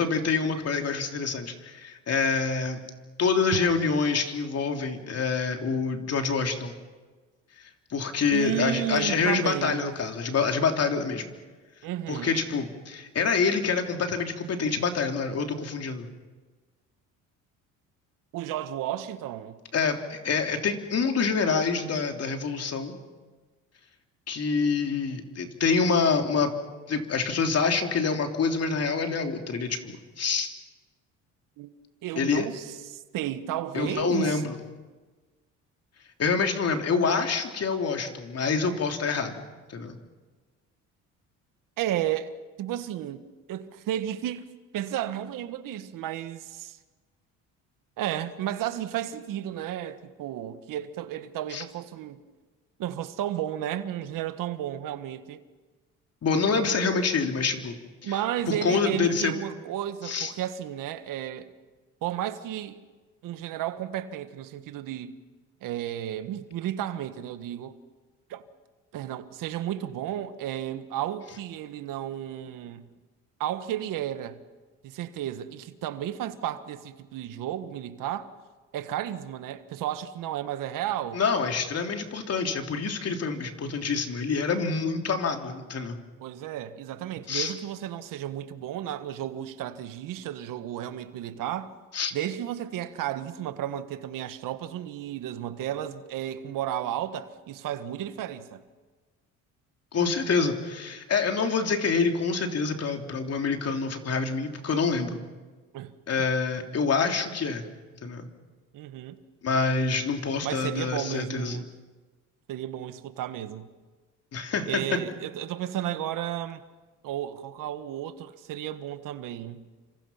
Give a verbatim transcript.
também tem uma que eu acho interessante. É, todas as reuniões que envolvem é, o George Washington. Porque hum, as, as reuniões de batalha, no caso, as de, as de batalha mesmo. Uhum. Porque, tipo, era ele que era completamente incompetente em batalha, não era? Ou eu tô confundindo? O George Washington? É, é, é tem um dos generais da, da Revolução que tem uma, uma... As pessoas acham que ele é uma coisa, mas na real ele é outra. Ele é tipo... Eu ele, não sei, talvez... Eu não lembro. Eu realmente não lembro. Eu acho que é o Washington, mas eu posso estar errado, entendeu? É, tipo assim, eu teria que pensar, não lembro disso, mas... É, mas assim, faz sentido, né? Tipo, que ele, ele talvez não fosse, não fosse tão bom, né? Um general tão bom, realmente. Bom, não lembro se é realmente ele, mas tipo... Mas por ele, conta ele dele tem ser... uma coisa, porque assim, né? É, por mais que um general competente, no sentido de... É, militarmente, né, eu digo, perdão, seja muito bom, é algo que ele não, algo que ele era, de certeza, e que também faz parte desse tipo de jogo militar, é carisma, né? O pessoal acha que não é, mas é real. Não, é extremamente importante, é por isso que ele foi importantíssimo, ele era muito amado, entendeu? Pois é, exatamente, mesmo que você não seja muito bom na, no jogo estrategista, do jogo realmente militar, desde que você tenha carisma para manter também as tropas unidas, manter elas é, com moral alta, isso faz muita diferença. Com certeza. É, eu não vou dizer que é ele, com certeza, para algum americano não ficar com raiva de mim, porque eu não lembro. É, eu acho que é, entendeu? Uhum. Mas não posso Mas dar, dar certeza. Mesmo. Seria bom escutar mesmo. é, eu, eu tô pensando agora, ou, qual é o outro que seria bom também?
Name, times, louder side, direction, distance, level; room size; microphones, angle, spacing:
voice 1, 0.0-2.8 3.2-6.7 7.9-11.3 12.1-16.1 19.7-23.0 24.3-26.5 26.9-30.5 32.2-32.5 33.7-34.5 36.2-39.3 39.7-40.0 51.5-51.6 56.2-58.1 58.5-59.3 60.0-60.3 81.1-86.0 87.3-87.5 91.9-92.1 99.9-105.2 106.1-107.6 108.0-108.2 109.4-111.6 114.3-115.0, left 5 dB, 50° left, 3.4 m, -26 dB
voice 2, 8.3-9.9 11.8-12.3 18.3-19.6 31.6-31.7 32.0-34.4 41.8-42.3 42.6-44.4 44.7-46.8 48.0-52.2 52.8-55.4 58.0-61.5 62.0-62.8 63.2-65.1 65.6-67.8 68.3-68.5 68.9-72.9 73.4-74.4 74.8-78.3 78.7-81.2 86.2-91.7 92.1-98.6 105.7-105.9 108.7-109.2 110.4-111.6 112.5-113.7 114.7-116.6 117.0-119.6, right 11 dB, 75° right, 1.6 m, -33 dB
30.0 x 26.0 x 5.8 m
supercardioid pair, 80°, 33 cm